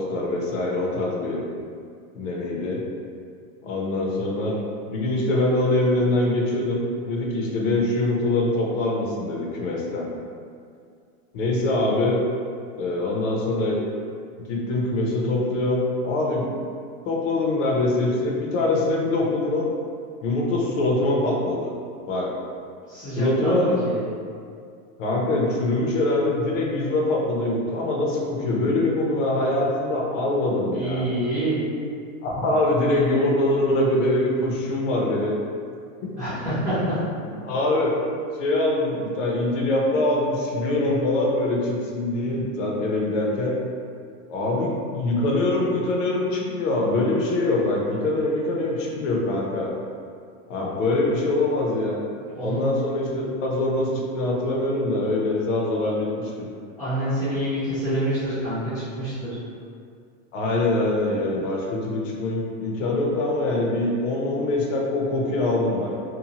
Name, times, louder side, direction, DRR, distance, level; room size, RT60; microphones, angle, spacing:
voice 1, 0.0-1.4 2.1-2.8 3.6-4.6 4.9-10.1 11.3-12.2 12.8-13.8 14.4-16.5 17.0-19.7 20.2-21.7 22.1-22.3 23.2-23.7 25.0-31.1 32.2-35.4 36.0-36.1 37.4-37.9 38.4-43.6 44.3-49.7 50.5-52.0 52.4-56.5 60.3-66.0, left 2 dB, 65° left, -2 dB, 0.7 m, -23 dB
voice 2, 22.9-24.0 30.7-31.6 36.2-37.0 52.3-52.6 56.8-59.4, right 1 dB, ahead, -18 dB, 0.6 m, -26 dB
2.8 x 2.2 x 2.8 m, 2.2 s
supercardioid pair, 155°, 40 cm